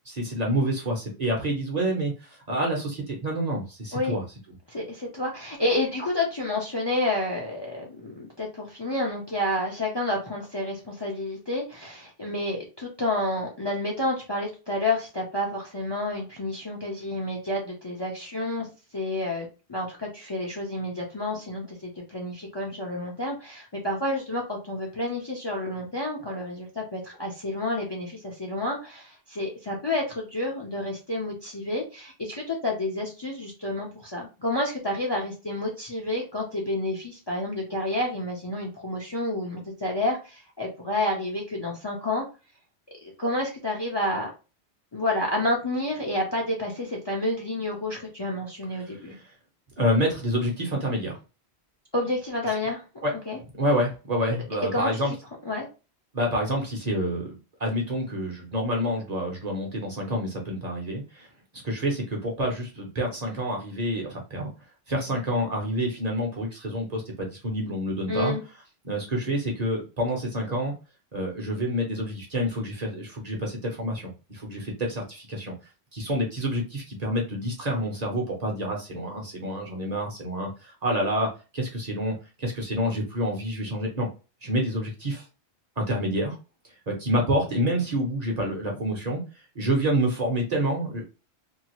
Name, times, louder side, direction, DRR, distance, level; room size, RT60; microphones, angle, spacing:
voice 1, 0.1-4.2 48.8-49.2 49.8-51.2 53.0-53.1 53.6-55.1 56.1-61.3 61.6-64.5 64.9-68.3 68.8-70.7 71.1-75.5 75.9-84.1 84.4-85.2 85.8-86.4 86.9-89.2 89.5-91.1, equal, 40° right, 0 dB, 0.8 m, -28 dB
voice 2, 4.7-42.2 43.0-44.3 44.9-49.1 51.9-52.8 53.3-53.4 54.7-55.0 55.5-55.7 68.1-68.4, left 1 dB, 30° left, -1 dB, 0.5 m, -29 dB
2.7 x 2.3 x 2.9 m, 0.31 s
omnidirectional pair, 1.1 m